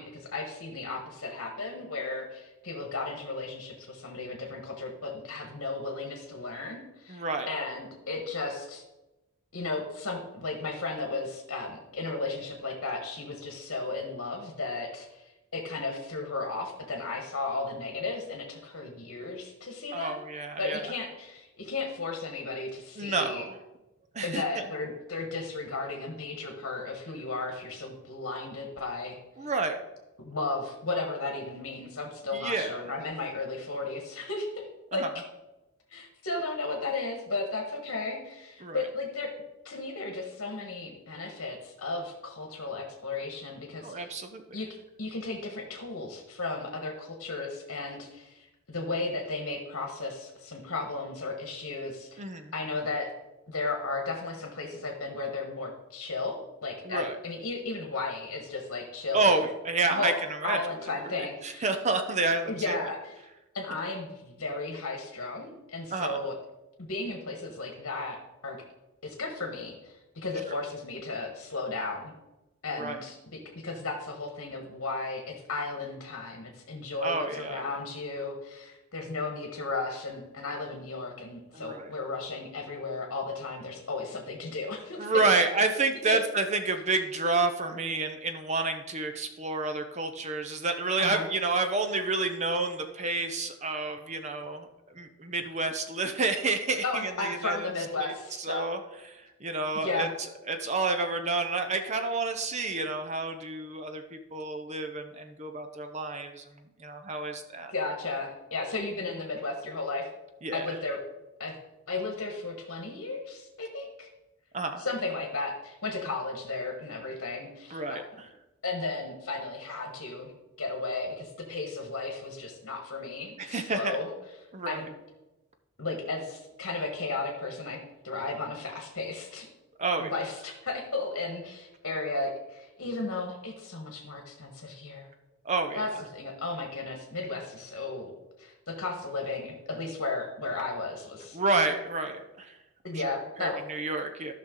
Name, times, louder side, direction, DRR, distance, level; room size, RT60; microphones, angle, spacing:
voice 1, 0.0-8.8 9.5-20.2 20.6-23.5 24.2-29.2 30.2-35.2 35.9-39.3 39.6-44.3 44.5-44.7 45.0-52.2 52.5-53.1 53.5-59.4 59.9-60.2 60.4-61.6 62.5-63.2 63.5-66.4 66.9-68.6 69.0-72.1 72.6-85.3 86.1-86.2 91.0-91.3 96.8-98.7 99.7-100.1 107.7-110.1 110.5-111.0 111.4-111.6 111.9-114.1 114.8-117.8 118.6-120.3 120.6-124.1 124.6-124.9 125.8-129.5 130.0-135.1 135.7-138.1 138.4-141.4 142.8-143.6, left 3 dB, 65° left, 2 dB, 1.3 m, -34 dB
voice 2, 7.1-7.5 19.9-20.9 23.0-23.6 24.1-24.7 29.4-29.8 32.3-32.8 34.9-35.1 38.6-38.8 43.8-44.4 52.2-52.5 56.8-57.2 59.1-62.9 65.9-66.2 72.8-73.0 77.0-77.7 81.5-81.9 85.0-97.7 98.0-98.8 99.1-100.1 100.5-106.5 106.8-107.7 110.4-110.8 114.5-114.8 117.7-118.0 123.4-124.0 124.5-124.8 129.8-130.2 135.4-135.9 141.3-142.6 142.9-143.0 143.4-144.3, right 3 dB, 30° right, 7 dB, 0.6 m, -30 dB
13.5 x 5.8 x 3.8 m, 1.0 s
head